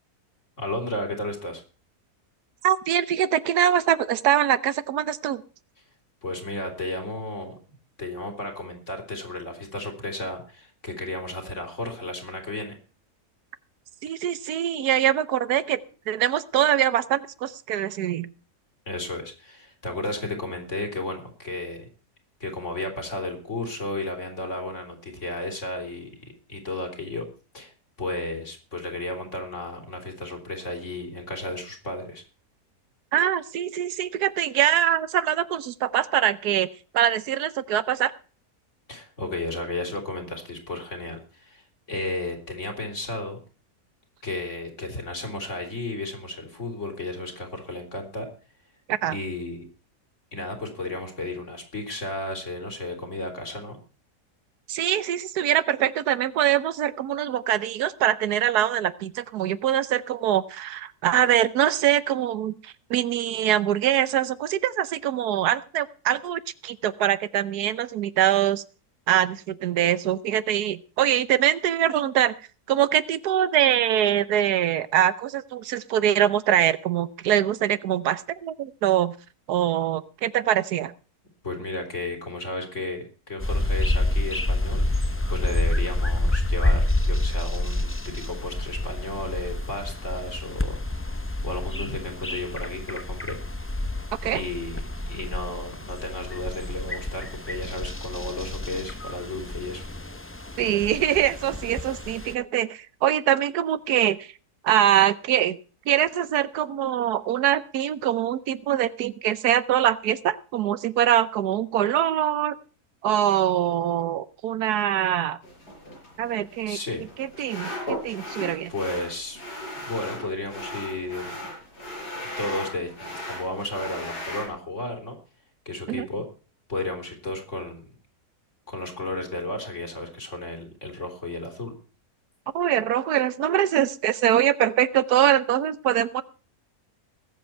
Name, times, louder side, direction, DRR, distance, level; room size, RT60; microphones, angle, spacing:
voice 1, 0.6-1.6 6.2-7.6 8.0-12.8 18.9-21.9 22.4-27.3 27.5-32.2 38.9-43.4 44.2-48.3 49.1-49.6 50.3-53.8 81.4-91.2 91.4-93.4 94.3-99.8 116.7-117.0 117.4-117.5 118.7-119.4 119.7-121.4 122.4-125.1 125.7-126.2 126.7-127.9 128.7-131.7, left 2 dB, 50° left, 4 dB, 3.7 m, -33 dB
voice 2, 2.6-5.4 14.0-15.8 16.1-18.3 33.1-36.7 36.9-38.1 48.9-49.2 54.7-68.6 69.1-72.3 72.7-79.1 79.5-80.9 94.2-94.4 100.6-104.3 104.6-105.6 105.9-112.6 113.0-115.4 116.2-116.8 117.2-118.7 125.9-126.1 132.5-136.2, right 11 dB, 80° right, 15 dB, 1.3 m, -23 dB
sound 1, 83.4-102.3, left 1 dB, 15° left, 0.5 m, -28 dB
goats milking in plastic bucket, 115.4-124.5, left 1 dB, 90° left, 6.8 m, -37 dB
20.5 x 7.9 x 4.4 m, 0.37 s
omnidirectional pair, 1.6 m